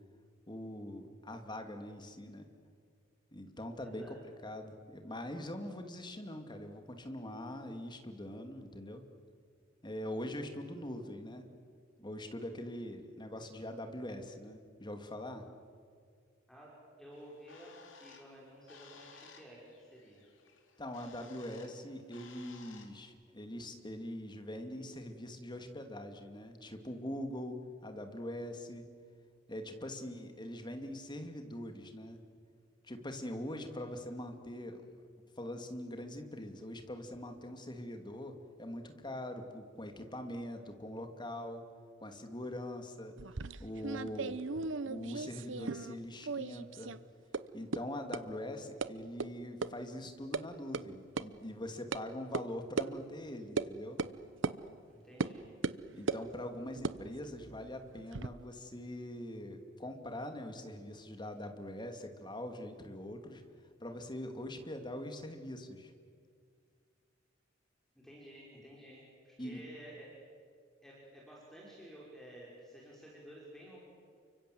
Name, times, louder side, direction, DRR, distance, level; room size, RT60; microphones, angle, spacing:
voice 1, 0.5-2.5 3.3-4.0 4.4-9.0 9.8-11.4 12.0-15.5 20.8-28.9 29.5-32.2 32.8-34.8 35.4-41.6 42.0-43.2 43.6-44.4 44.8-47.0 47.5-54.0 55.9-63.4 63.8-65.9 69.4-69.6, left 1 dB, 25° left, 6 dB, 2.5 m, -43 dB
voice 2, 3.8-4.3 16.5-20.2 29.8-30.0 54.9-55.5 67.9-70.1 70.8-73.8, equal, ahead, -5 dB, 5.5 m, -53 dB
Bird, 17.1-23.0, left 5 dB, 75° left, 3.4 m, -58 dB
mysounds-Lou-pot egyptien, 43.2-46.0 46.2-47.0 47.3-47.4 47.7-47.8 48.1-48.2 48.8-48.9 49.2-49.3 49.6-49.7 50.0-50.4 50.7-50.8 51.2-51.3 51.9-52.0 52.3-52.4 52.8-52.9 53.6-53.7 54.0-54.1 54.4-54.6 55.2-55.3 55.6-56.2 56.7-58.3, right 4 dB, 75° right, 0.8 m, -36 dB
29.5 x 24.5 x 7.8 m, 2.2 s
head